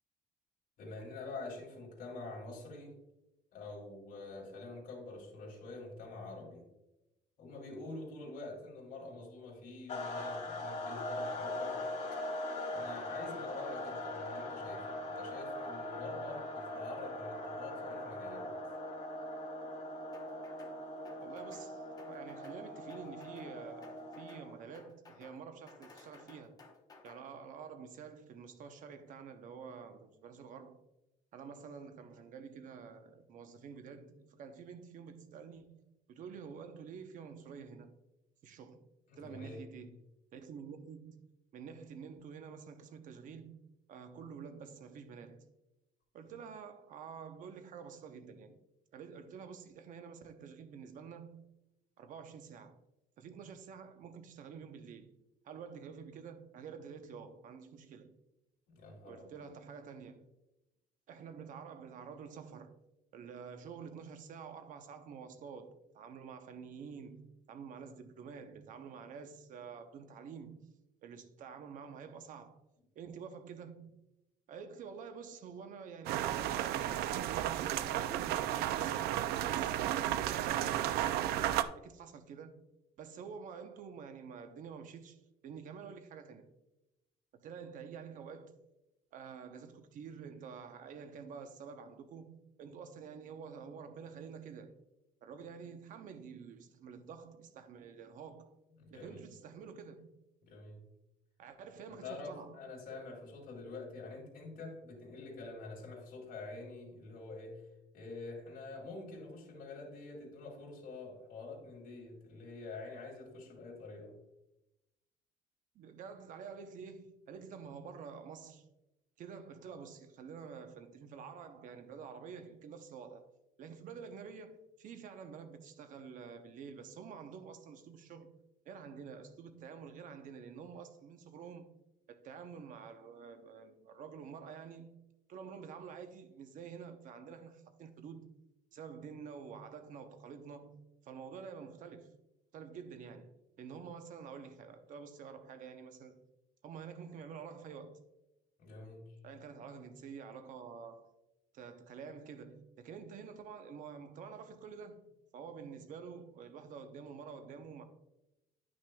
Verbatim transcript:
بما إننا بقى عايشين في مجتمع مصري، أو آه، خلينا نكبر الصورة شوية، مجتمع عربي. هما بيقولوا طول الوقت إن المرأة مظلومة فيه وإن هي بتتنبه وهكذا. أنا عايز من رأيك أنت، من اللي أنت شايفه، أنت شايف إن المرأة بتتعرض للاضطهاد في أي مجالات؟ والله بص، يعني خلينا متفقين ان في في مجالات هي المرأة مش هتعرف تشتغل فيها. يعني على اقرب مثال في المستوى الشرعي بتاعنا اللي هو في بلاد الغرب. انا مثلا كان كان جالي كده موظفين جداد، فكان في بنت فيهم بتسالني، بتقول لي هو انتوا ليه في عنصريه هنا في الشغل؟ قلت لها من ناحيه عنصرية. ايه؟ قالت لي من ناحيه من ناحيه ان انتوا هنا مثلا قسم التشغيل آه كله ولاد بس ما فيش بنات. قلت لها آه بقول لك حاجه بسيطه جدا يعني. قالت- قلت لها بصي، احنا هنا مثلا التشغيل بالنسبه لنا أربعة وعشرين ساعه، ففي اتناشر ساعه ممكن تشتغليهم يوم بالليل. هل والدك هيوافق بكده؟ هي ردت قالت لي اه ما عنديش مشكله. يا نهار قلت لها أبيض. طب حاجه تانيه، احنا بنتعرض بنتعرضوا لسفر، الشغل اتناشر ساعه واربع ساعات مواصلات، بتتعاملوا مع فنيين، بتتعاملوا مع ناس دبلومات، بتتعاملوا مع ناس آه، بدون تعليم، التعامل معاهم هيبقى صعب. انت واقفه بكده؟ قالت لي والله بص، هو انا يعني اكيد حصل كده، بس هو ما انتوا ما يعني ما الدنيا ما مشيتش، لان كمان اقول لك حاجه تانيه. قلت لها انت هيجي عليك اوقات آه، اجازاتكم كتير، انت ايا كان بقى السبب عندكم، انتوا اصلا يعني هو هو ربنا خلينا كده. الراجل يعني يتحمل، يستحمل الضغط، يستحمل الارهاق، لكن انتوا مش جميل. بتستحملوا كده. جميل. عارف، هي ما كانتش تعرف مقتنعه. انا سامع في صوتها دلوقتي، يعني انت انت بتنقل لي كلامها، انا سامع في صوتها يا عيني اللي هو ايه. إيه، احنا ممكن نخش في المجالات ديت، ادونا فرصة، حوارات من ديت اللي هي يا عيني عايزة تخش بأي طريقة. جت عليها قالت لي ايه؟ قالت لي طب ما هو بره مصر كده. قلت لها بصي، خلينا فانتين في العرب، يعني البلاد العربيه يمكن نفس الوضع، لكن في البلاد الاجنبيه في فعلا بنات بتشتغل آه، بالليل، بس هم عندهم اصلا اسلوب الشغل غير عندنا، اسلوب التعامل غير عندنا، لان هم اصلا من صغرهم التعامل مع ال- آه، الراجل والمراه يعني طول عمرهم بيتعاملوا عادي، مش زي هنا. في عندنا احنا حاطين حدود بسبب ديننا وعاداتنا وتقاليدنا، فالموضوع ده يبقى مختلف، مختلف جدا يعني. لان هم مثلا اقول لك حاجه، قلت لها بصي اقرب حاجه يعني مثلا، هم هناك ممكن يعملوا علاقه في اي وقت، جميل. ايا كانت علاقه جنسيه، علاقه ت- ت- كلام كده. لكن انت هنا طبعا الم- مجتمعنا رافض كل ده، فهو بالنسبه له الواحده قدامه، المراه قدامه،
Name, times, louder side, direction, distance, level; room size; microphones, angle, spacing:
voice 1, 0.8-2.9 3.5-6.6 7.4-11.8 12.7-18.5 39.1-39.7 58.7-59.3 98.7-99.2 100.4-100.8 101.9-107.6 107.9-114.1 148.6-149.2, left 3 dB, 60° left, 2.7 m, -46 dB
sound 1, 9.9-24.6, left 1 dB, 45° left, 2.1 m, -41 dB
sound 2, 20.1-20.8 21.1-21.7 22.0-22.6 22.9-23.5 23.8-24.5 24.7-25.4 25.7-27.2, left 3 dB, 25° left, 0.9 m, -57 dB
voice 2, 21.2-26.6 27.0-30.8 31.3-35.8 36.1-37.9 38.4-38.8 39.2-40.0 40.3-41.2 41.5-43.6 43.9-45.4 46.1-48.6 48.9-51.4 52.0-52.8 53.2-55.1 55.4-58.2 59.0-60.2 61.1-62.8 63.1-70.7 71.0-72.6 72.9-73.9 74.5-79.9 80.3-82.6 83.0-86.5 87.3-88.5 89.1-94.7 95.2-98.5 98.9-100.1 101.4-102.6 115.7-118.7 119.2-123.3 123.6-128.3 128.6-131.7 132.1-134.9 135.3-138.3 138.7-142.1 142.5-143.3 143.6-146.2 146.6-148.0 149.2-151.1 151.5-157.8, right 6 dB, 55° right, 0.8 m, -49 dB
sound 3, 76.1-81.6, right 12 dB, 85° right, 0.4 m, -33 dB
10.0 x 6.2 x 2.3 m
cardioid pair, 145°, 16 cm